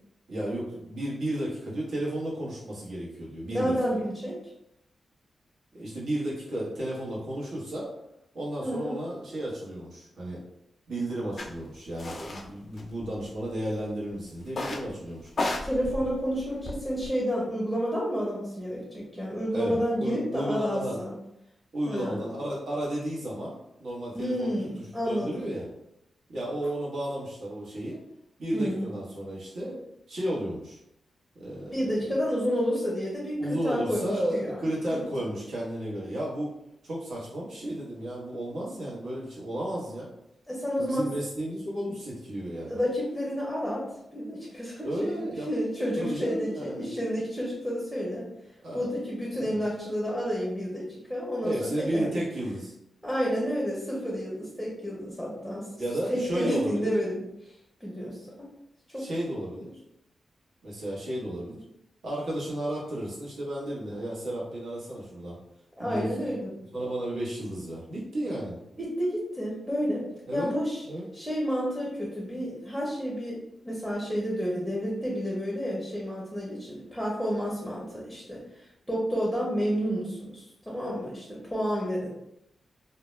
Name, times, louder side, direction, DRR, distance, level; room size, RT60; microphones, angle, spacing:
voice 1, 0.3-3.8 5.7-7.9 8.3-10.4 10.9-15.3 19.5-21.0 21.7-24.5 24.8-25.7 26.3-28.0 28.4-29.8 30.1-30.8 31.3-31.8 33.4-36.5 36.8-40.1 40.8-42.7 44.8-45.5 46.0-46.9 48.6-48.9 49.3-49.6 51.4-52.7 55.8-56.9 59.0-59.8 60.6-61.6 62.0-65.4 65.8-66.1 66.7-68.6 70.3-70.5 70.9-71.1, right 1 dB, 80° right, -5 dB, 0.9 m, -33 dB
voice 2, 3.5-4.4 8.6-9.0 15.6-21.1 21.9-22.3 24.1-25.5 28.5-28.9 31.7-34.6 34.9-35.3 40.5-41.1 42.7-48.3 48.7-52.1 53.0-55.7 56.1-57.2 57.8-58.5 58.9-59.1 65.8-66.5 68.8-70.8 71.1-82.1, equal, ahead, -5 dB, 0.6 m, -30 dB
sound 1, 11.4-11.5 12.0-12.5 12.8-13.5 14.5-14.9 15.3-17.1, left 2 dB, 45° left, 0.3 m, -33 dB
2.1 x 2.1 x 3.0 m, 0.81 s
wide cardioid pair, 135°, 0 cm